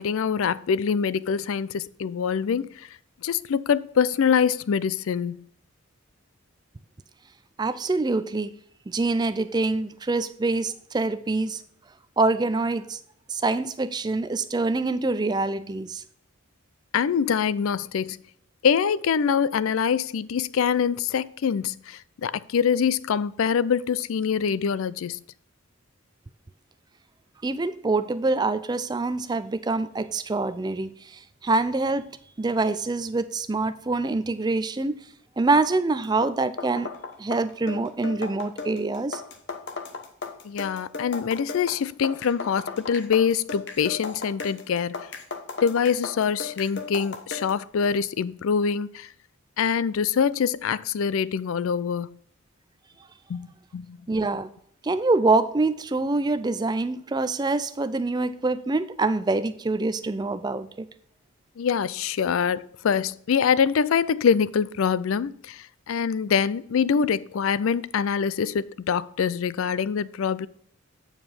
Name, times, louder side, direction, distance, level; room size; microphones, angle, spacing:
voice 1, 0.0-2.9 3.2-5.4 16.9-18.2 18.6-25.2 40.4-45.0 45.6-49.1 49.6-52.2 53.3-54.0 61.6-70.5, left 7 dB, 65° left, 0.4 m, -24 dB
voice 2, 7.6-8.6 8.9-11.6 12.2-13.0 13.3-16.0 27.4-32.1 32.4-35.1 35.4-36.9 37.2-39.2 54.1-54.5 54.8-60.9, right 3 dB, 20° right, 0.3 m, -25 dB
Drum n Bass Hi-Hat Conga Loop, 36.0-47.6, left 4 dB, 50° left, 1.0 m, -36 dB
8.9 x 4.8 x 5.4 m
head